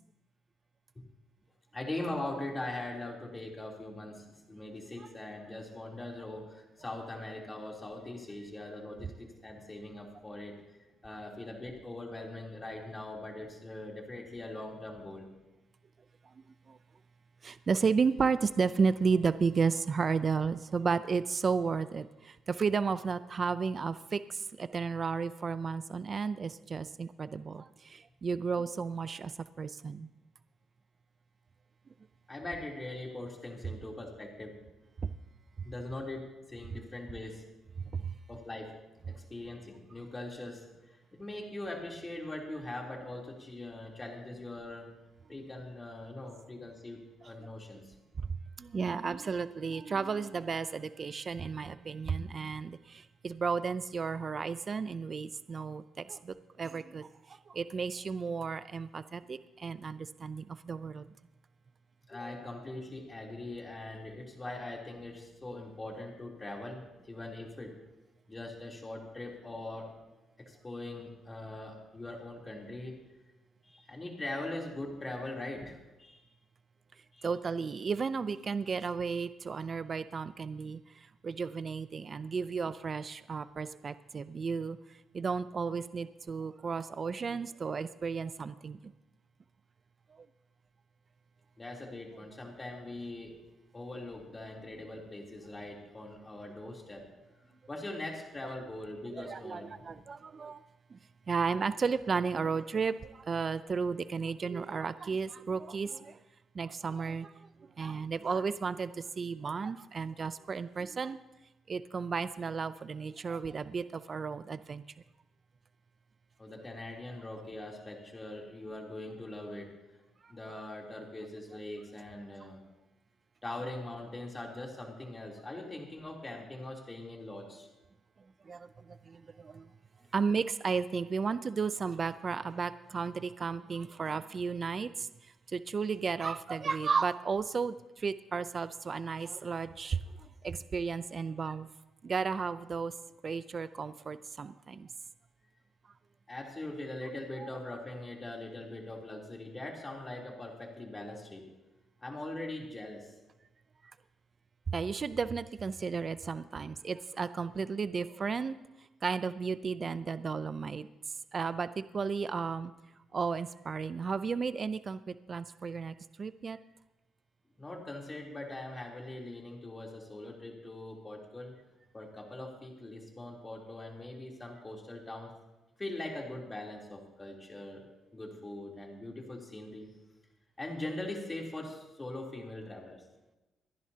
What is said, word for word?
I dream about it. I had loved to take a few months, maybe six, and just wander through South America or Southeast Asia. The logistics and saving up for it uh, feel a bit overwhelming right now, but it's uh, definitely a long-term goal. The saving part is definitely the biggest hurdle, so but it's so worth it. The freedom of not having a fixed itinerary for months on end is just incredible. You grow so much as a person. I bet it really puts things into perspective. Does not it seeing different ways of life, experiencing new cultures? It make you appreciate what you have, but also ch- uh, challenges your precon, uh, you know, preconceived uh, notions. Yeah, absolutely. Travel is the best education, in my opinion, and it broadens your horizon in ways no textbook ever could. It makes you more empathetic and understanding of the world. I completely agree, and it's why I think it's so important to travel, even if it just a short trip or exploring uh, your own country. Any travel is good travel, right? Totally. Even a weekend getaway to a nearby town can be rejuvenating and give you a fresh uh, perspective. You you don't always need to cross oceans to experience something new. That's a great point. Sometimes we overlook the incredible places right on our doorstep. What's your next travel goal, big or small? Yeah, I'm actually planning a road trip uh, through the Canadian Rockies, Rockies next summer, and I've always wanted to see Banff and Jasper in person. It combines my love for the nature with a bit of a road adventure. Oh, the Canadian Rocky are spectral. You are going to love it. The turquoise lakes and uh, towering mountains are just something else. Are you thinking of camping or staying in lodge? A mix, I think. We want to do some back, uh, backcountry camping for a few nights to truly get off the grid, but also treat ourselves to a nice lodge experience in Banff. Gotta have those creature comforts sometimes. Absolutely, a little bit of roughing it, a little bit of luxury. That sounds like a perfectly balanced trip. I'm already jealous. Yeah, you should definitely consider it sometimes. It's a completely different kind of beauty than the Dolomites, uh, but equally um, awe-inspiring. Have you made any concrete plans for your next trip yet? Not considered, but I am heavily leaning towards a solo trip to Portugal for a couple of weeks, Lisbon, Porto, and maybe some coastal towns. It feels like a good balance of culture, good food, and beautiful scenery, and generally safe for solo female travelers.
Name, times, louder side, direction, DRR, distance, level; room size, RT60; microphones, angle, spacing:
voice 1, 1.7-10.6 11.0-15.2 32.3-34.5 35.6-37.4 38.3-38.7 39.1-40.6 40.9-44.9 45.3-47.9 59.2-59.4 62.1-67.7 68.3-69.9 70.4-72.9 73.6-76.3 77.1-77.3 91.6-93.4 93.7-97.1 97.4-99.7 116.4-119.8 120.3-122.6 123.4-127.7 146.3-151.4 152.0-153.1 167.6-171.5 171.9-175.3 175.8-179.9 180.6-183.0, left 2 dB, 20° left, -1 dB, 3.3 m, -42 dB
voice 2, 17.4-29.3 29.6-30.1 35.0-35.1 37.9-38.1 48.6-61.1 77.2-80.8 81.2-84.8 85.1-88.9 90.2-90.3 99.1-100.6 100.9-101.0 101.3-106.2 106.5-107.3 107.8-111.2 111.7-114.8 120.5-120.6 128.5-129.7 130.1-135.1 135.5-141.7 142.0-142.9 143.2-144.9 147.4-147.5 154.7-158.6 159.0-160.9 161.3-162.7 163.1-166.6, right 5 dB, 40° right, 13 dB, 0.5 m, -33 dB
27.0 x 10.5 x 2.9 m, 1.0 s
cardioid pair, 90°, 0 cm